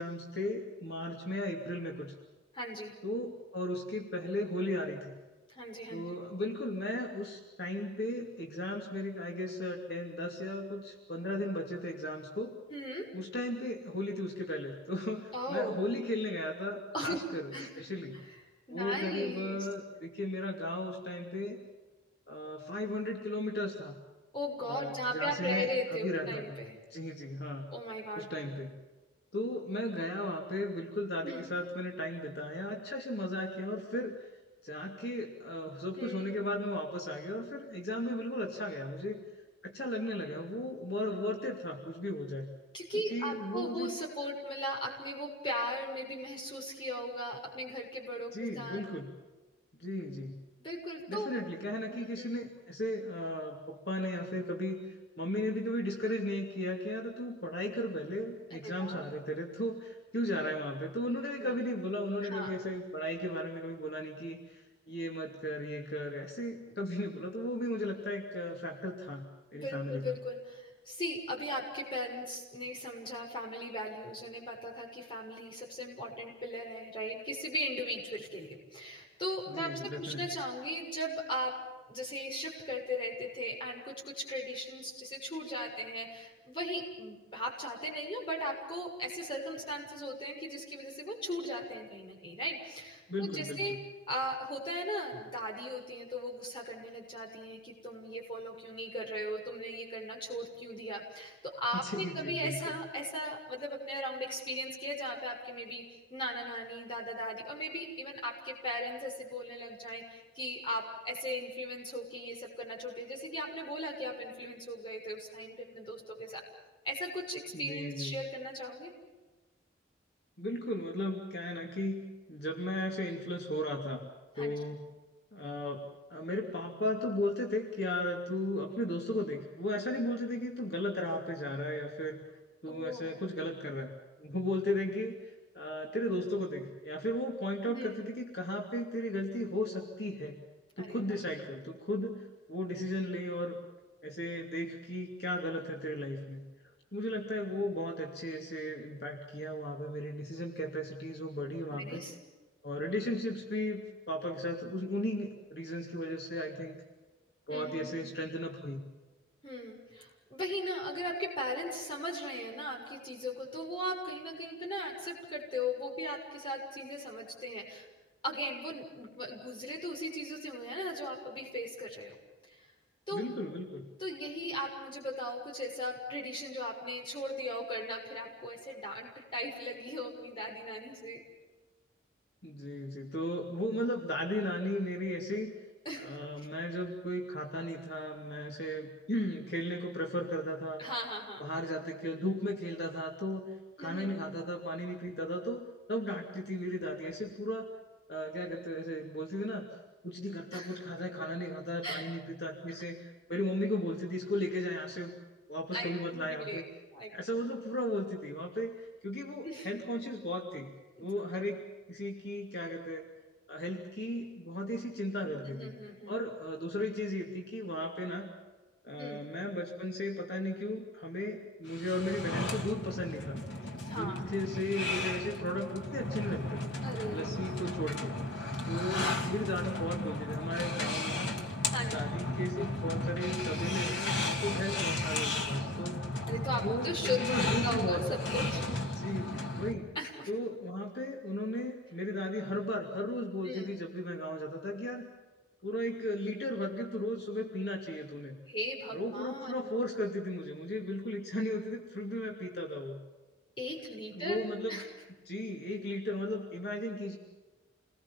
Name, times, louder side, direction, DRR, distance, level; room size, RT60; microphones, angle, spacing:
voice 1, 0.0-2.1 3.0-5.1 5.9-12.5 13.1-17.5 17.7-18.2 18.7-21.6 22.3-24.0 24.7-26.6 26.9-27.7 28.2-28.7 29.3-34.2 34.6-39.2 39.6-42.5 43.1-43.9 48.3-49.1 49.8-50.4 51.1-70.1 79.5-80.2 93.1-93.6 101.8-102.7 117.5-118.1 120.4-124.0 124.3-124.8 125.3-125.8 126.1-132.2 132.6-133.9 134.2-140.4 140.8-143.6 144.0-146.4 146.9-152.0 152.6-156.8 157.5-158.8 173.1-173.9 182.4-185.5 186.0-190.8 191.4-193.5 193.8-197.7 198.1-199.7 200.0-205.1 205.5-206.7 207.1-210.7 211.0-213.1 213.5-215.7 216.1-218.3 218.8-226.7 227.1-228.2 228.7-231.3 231.9-236.0 236.6-238.2 238.9-239.9 240.3-245.1 245.6-248.4 248.9-253.0 254.1-254.8 255.2-257.2, left 1 dB, 60° left, 2 dB, 2.8 m, -36 dB
voice 2, 2.5-2.9 5.5-6.1 12.7-13.1 15.3-15.8 16.9-17.2 17.5-17.7 18.3-18.4 18.7-19.7 24.3-26.8 27.7-28.3 31.2-31.4 36.0-36.5 42.7-48.8 50.6-51.3 51.9-52.3 58.5-59.0 61.3-61.5 62.2-62.6 69.5-81.5 81.9-93.8 94.1-105.8 106.1-116.4 116.8-118.9 124.4-124.6 132.7-133.1 137.7-138.1 140.8-141.0 151.7-152.1 157.5-158.1 159.4-167.9 168.2-172.2 172.4-172.7 173.1-173.2 174.0-181.2 185.8-186.1 190.8-191.4 193.8-194.1 200.5-200.8 201.8-202.0 205.7-206.6 206.9-207.1 209.4-209.7 211.0-211.1 215.2-216.1 219.0-219.2 223.9-224.3 226.8-227.3 229.0-229.3 231.7-232.1 234.5-234.7 236.3-238.6 239.9-240.3 243.4-243.7 248.5-249.7 253.6-254.4 254.7-254.8, equal, 25° left, 1 dB, 6.6 m, -38 dB
sound 1, 221.7-239.7, left 2 dB, 85° left, 2.8 m, -35 dB
29.0 x 20.5 x 7.4 m, 1.2 s
head